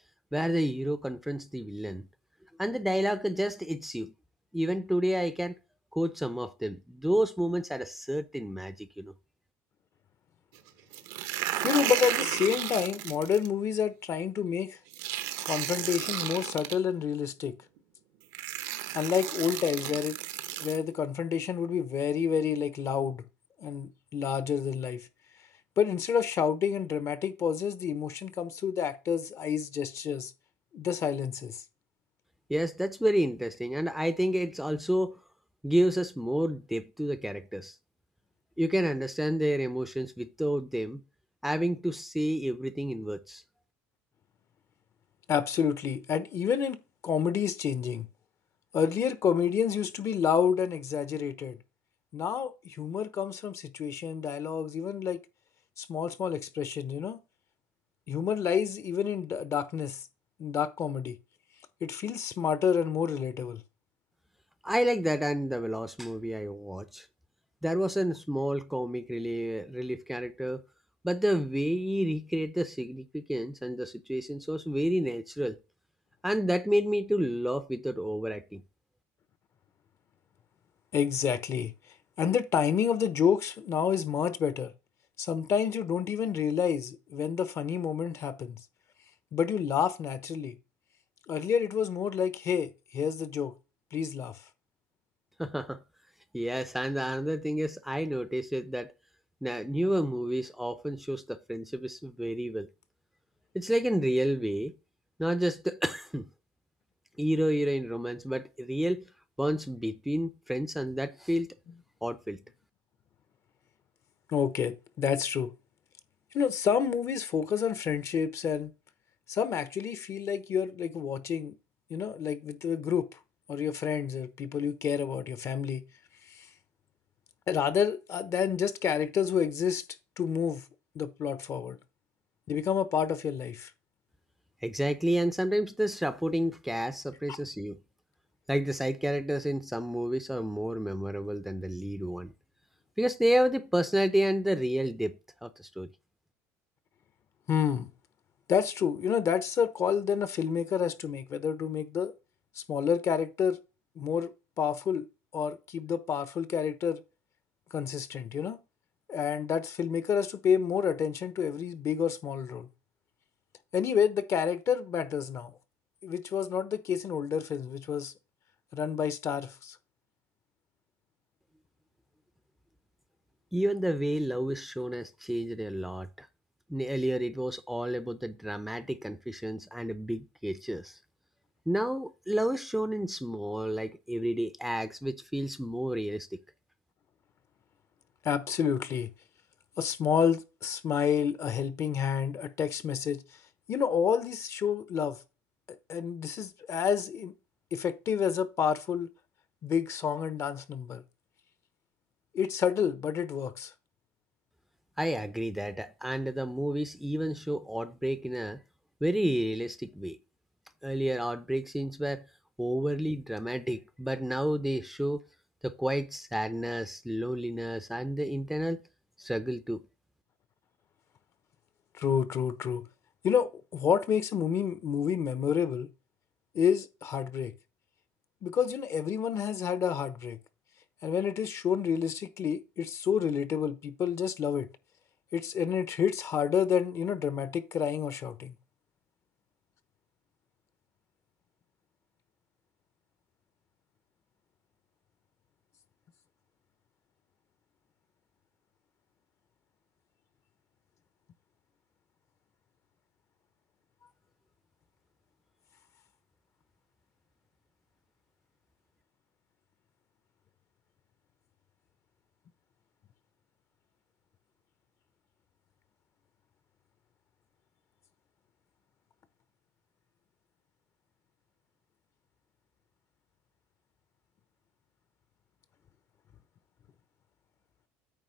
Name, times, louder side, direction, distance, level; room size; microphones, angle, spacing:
voice 1, 0.3-2.1 2.6-4.1 4.5-5.6 5.9-9.1 32.5-35.2 35.6-37.8 38.6-41.0 41.4-43.4 64.6-67.1 67.6-70.6 71.0-75.6 76.2-78.6 95.4-95.8 96.3-98.9 99.4-102.7 103.5-104.8 105.2-106.3 107.2-109.1 109.4-111.5 112.0-112.4 134.6-137.8 138.5-142.3 143.0-145.1 145.4-145.9 173.5-176.3 176.7-181.0 181.7-186.4 205.0-208.6 209.0-210.2 210.8-212.3 212.6-215.2 215.6-218.8 219.2-219.8, equal, ahead, 0.6 m, -30 dB
sound 1, 10.9-13.5 14.9-16.7 17.8-17.9 18.3-20.8, right 12 dB, 80° right, 1.0 m, -33 dB
voice 2, 11.6-14.8 15.4-17.6 18.9-20.2 20.6-23.2 23.6-25.1 25.8-30.3 30.7-31.6 45.3-48.1 48.7-51.6 52.1-55.2 55.8-57.2 58.1-60.0 60.4-61.2 61.8-63.6 80.9-81.7 82.2-84.7 85.2-88.6 89.3-90.6 91.3-93.5 93.9-94.3 114.3-115.5 116.3-118.7 119.3-121.5 121.9-123.1 123.5-125.8 127.5-129.8 130.2-130.6 130.9-131.8 132.5-133.7 147.5-147.9 148.5-152.1 152.6-153.6 154.0-154.3 154.6-155.0 155.3-157.0 157.7-158.6 159.1-162.7 163.7-165.5 166.0-168.1 168.7-169.8 188.2-189.1 189.8-193.2 193.7-195.2 195.7-197.3 197.7-199.1 199.6-201.0 202.3-203.7 222.0-222.9 223.2-225.9 226.5-227.5 228.4-230.4 231.0-234.7 235.3-238.5, left 7 dB, 45° left, 1.0 m, -29 dB
8.9 x 3.2 x 6.5 m
supercardioid pair, 105°, 7 cm